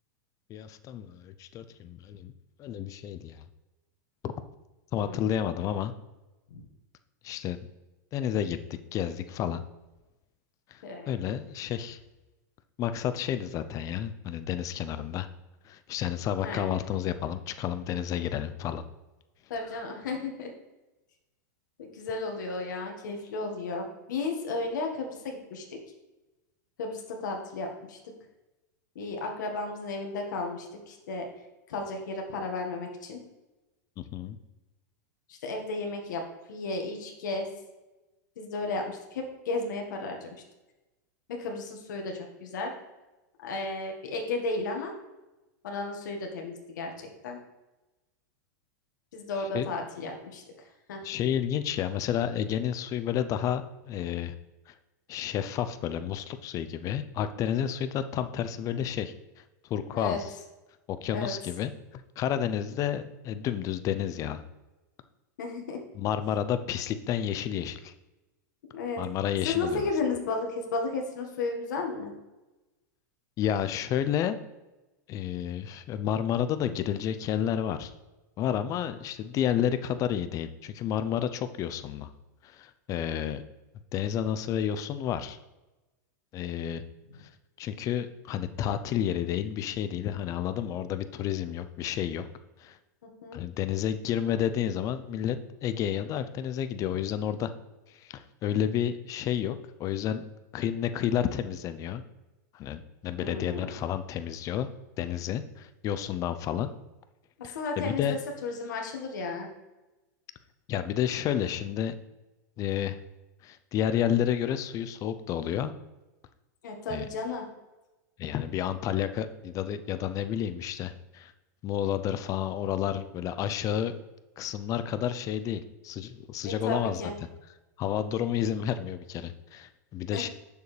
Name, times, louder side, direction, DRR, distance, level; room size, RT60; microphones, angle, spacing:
voice 1, 0.5-2.3 2.6-3.5 4.2-4.3 4.9-5.9 7.2-7.6 8.1-8.6 8.9-9.6 10.7-12.0 12.8-15.3 15.6-18.8 34.0-34.4 49.5-49.7 51.0-54.3 54.7-54.8 55.1-60.3 60.9-64.4 65.9-67.9 69.0-69.9 73.4-74.4 75.1-77.9 78.4-82.1 82.4-83.4 83.9-85.4 86.3-86.8 87.2-87.3 87.6-92.3 92.6-92.8 93.3-97.5 97.9-100.2 100.5-102.0 102.5-104.7 105.0-106.7 107.4-108.2 110.7-111.9 112.6-113.0 113.4-115.7 116.9-117.1 118.2-121.3 121.6-123.9 124.4-127.0 127.8-130.3, left 10 dB, 35° left, 11 dB, 0.6 m, -31 dB
voice 2, 4.9-5.4 6.5-6.6 10.8-11.1 16.4-16.6 19.5-20.5 21.8-25.8 26.8-28.0 28.9-31.3 31.7-33.2 35.3-36.2 36.5-37.5 38.4-40.4 41.3-42.7 43.4-44.9 45.6-47.4 49.1-50.4 50.9-51.0 59.9-60.2 61.1-61.3 65.4-65.8 68.7-69.0 69.4-72.1 83.1-83.2 93.2-93.4 103.2-103.7 107.4-109.5 116.6-117.4 126.4-127.1 130.1-130.3, left 3 dB, 80° left, 2 dB, 1.6 m, -33 dB
7.0 x 6.7 x 3.3 m, 1.1 s
supercardioid pair, 130°, 10 cm